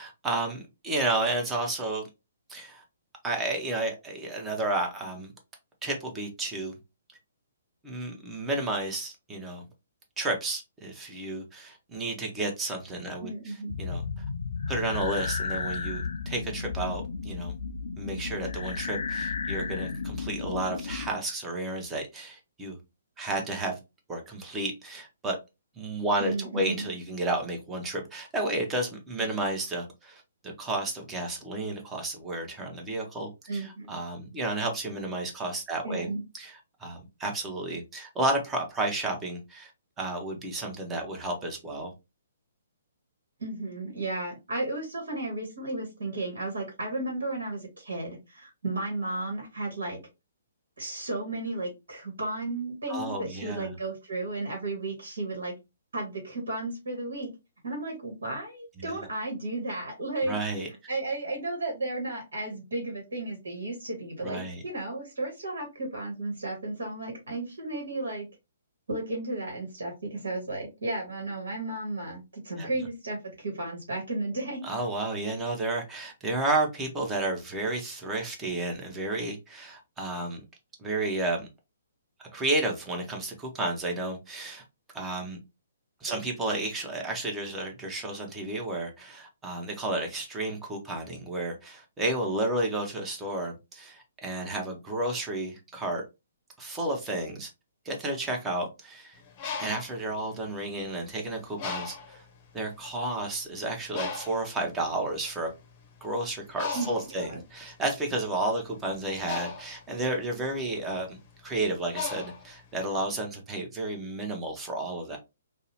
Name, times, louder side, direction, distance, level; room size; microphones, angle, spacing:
voice 1, 0.0-2.1 2.5-2.8 3.2-5.3 5.8-6.8 7.8-9.6 10.2-13.3 13.8-14.0 14.7-17.6 18.0-22.8 23.2-23.8 24.1-25.4 25.8-36.1 36.3-39.7 40.0-41.9 52.9-53.7 59.0-59.1 60.2-60.7 64.2-64.6 72.6-72.7 74.6-80.4 80.8-81.5 82.2-84.6 84.9-85.4 86.0-96.0 96.6-97.5 97.8-99.2 99.6-102.2 102.5-105.5 106.0-111.2 111.4-115.2, right 2 dB, 15° right, 0.7 m, -32 dB
voice 2, 13.2-13.7 26.2-26.9 33.5-34.0 35.8-36.2 43.4-50.0 50.8-55.5 55.9-57.3 57.6-68.3 68.9-74.6 86.1-86.2 106.7-106.9 107.1-107.4, right 2 dB, 70° right, 1.0 m, -34 dB
sound 1, 13.7-21.1, left 5 dB, 70° left, 0.3 m, -33 dB
Bird, 99.2-101.0 101.6-102.3 102.9-103.1 103.3-113.1, left 5 dB, 35° left, 0.7 m, -38 dB
2.7 x 2.0 x 2.8 m
figure-of-eight pair, 130°, 0 cm